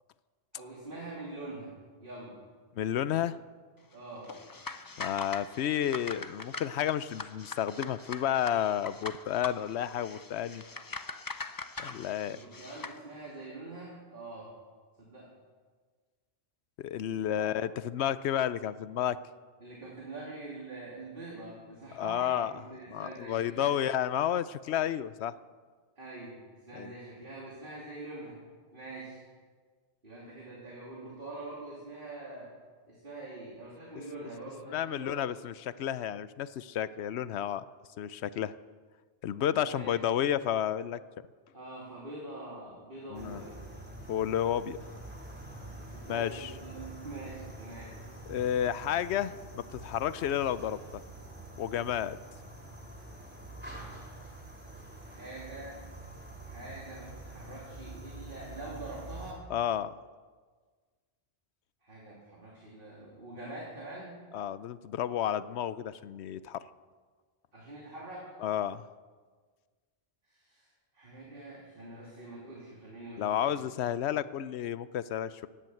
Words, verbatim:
او اسمها من لونها. يلا. من لونها. اه. ما في. ممكن حاجة مش مش بنستخدمها في بقى برتقال ولا أي حاجة برتقالي ولا إيه؟ البرتقال اسمها زي لونها، اه تصدق. ال... أنت في دماغك إيه بقى اللي كان في دماغك؟ اللي كان في دماغي ال- البيضة، بس آه قلت آه، اسمها زي بيضاوي لونها. يعني، ما هو شكلها أيوه صح. ايوه اسمها أيوه. زي شكلها واسمها زي لونها، ماشي. يبقى انت كده انت والبرتقالة برضو اسمها اسمها ايه؟ انا قلت لك من اس... لونها اس... برضو اسمها نفس من لونها بس مش شكلها، يعني مش نفس الشكل، هي لونها اه بس مش شكلها. البيض عشان ماشي. بيضاوية فأقول لك شك. اه فبيضة بيضة آه. وسودة. واللي هو أبيض. ماشي. ماشي تمام. أه حاجة ما بتتحركش إلا لو ضربتها، وجماد. حاجة حاجة ما بتتحركش إلا لو ضربتها. اه. حاجة ما بتتحركش إلا وجماد كمان. اه لازم تضربه على دماغه كده عشان يتحرك. عشان يتحرك. اه. حاجة استنى بس ما تقولش، خليني لو عاوز بفكر. اسهلها لك قول لي، ممكن اسهلها شويه.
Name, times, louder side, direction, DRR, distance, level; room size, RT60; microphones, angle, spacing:
voice 1, 0.5-1.7 2.0-2.4 3.9-4.3 12.2-14.5 15.0-15.3 17.3-17.5 19.6-23.7 26.0-28.4 28.7-29.2 30.0-32.5 32.9-35.4 39.6-40.0 41.5-43.7 45.9-47.9 55.0-55.8 56.4-59.5 61.8-64.2 67.5-68.3 70.2-73.7, right 2 dB, 55° right, -5 dB, 3.0 m, -44 dB
voice 2, 2.8-3.4 5.0-10.6 11.8-12.4 16.8-19.2 21.9-22.5 22.9-25.3 26.7-26.9 34.7-37.6 38.0-38.5 39.2-41.0 43.1-43.4 44.1-44.9 46.1-46.5 48.3-50.8 51.6-52.2 59.5-59.9 64.3-66.6 68.4-68.8 73.2-75.5, left 10 dB, 90° left, 16 dB, 0.9 m, -31 dB
sound 1, 4.2-13.0, left 3 dB, 25° left, 0.6 m, -42 dB
sound 2, 43.1-59.3, right 1 dB, 10° right, 3.5 m, -46 dB
16.5 x 10.5 x 7.8 m, 1.5 s
omnidirectional pair, 1.1 m